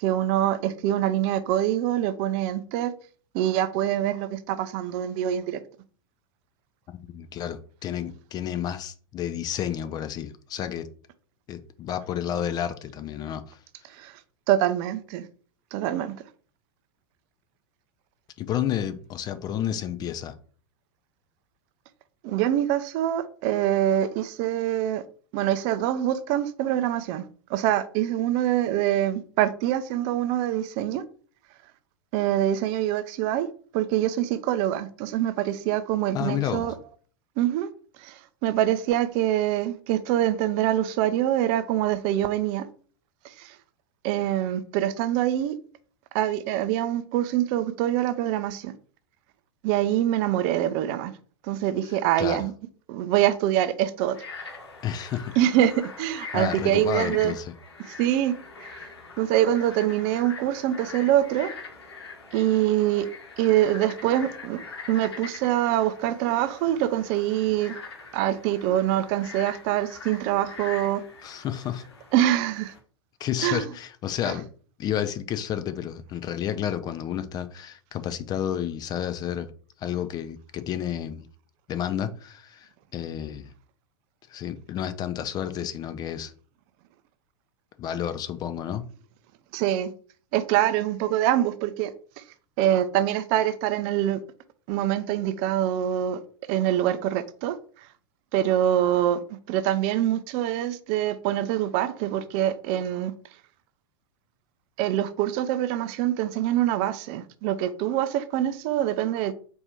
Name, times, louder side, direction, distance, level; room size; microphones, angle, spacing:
voice 1, 0.0-2.9 3.3-5.6 14.0-14.1 14.5-15.2 15.7-16.1 22.2-25.0 25.3-31.0 32.1-33.5 33.7-36.7 37.4-37.7 38.0-42.7 43.4-43.6 44.0-45.5 46.1-48.7 49.6-51.1 51.5-52.5 52.9-54.2 55.4-57.3 57.9-58.3 58.6-58.7 59.2-61.5 62.3-63.1 63.4-64.6 64.9-67.7 68.1-71.0 72.1-72.7 73.4-73.6 74.3-74.4 89.5-89.9 90.3-91.9 92.2-92.3 92.6-94.2 94.7-96.2 96.5-97.6 98.3-99.2 99.5-103.1 104.8-109.3, right 12 dB, 45° right, 0.4 m, -24 dB
voice 2, 6.9-10.9 11.5-13.6 18.4-20.4 36.1-36.7 52.2-52.4 54.8-55.3 56.3-57.5 71.2-71.8 73.2-74.4 74.8-79.5 79.8-81.3 81.7-83.5 84.3-86.3 87.8-88.9, left 10 dB, 30° left, 0.4 m, -31 dB
Frog, 54.0-72.8, left 4 dB, 80° left, 1.1 m, -43 dB
4.2 x 2.6 x 3.4 m
hypercardioid pair, 95°, 13 cm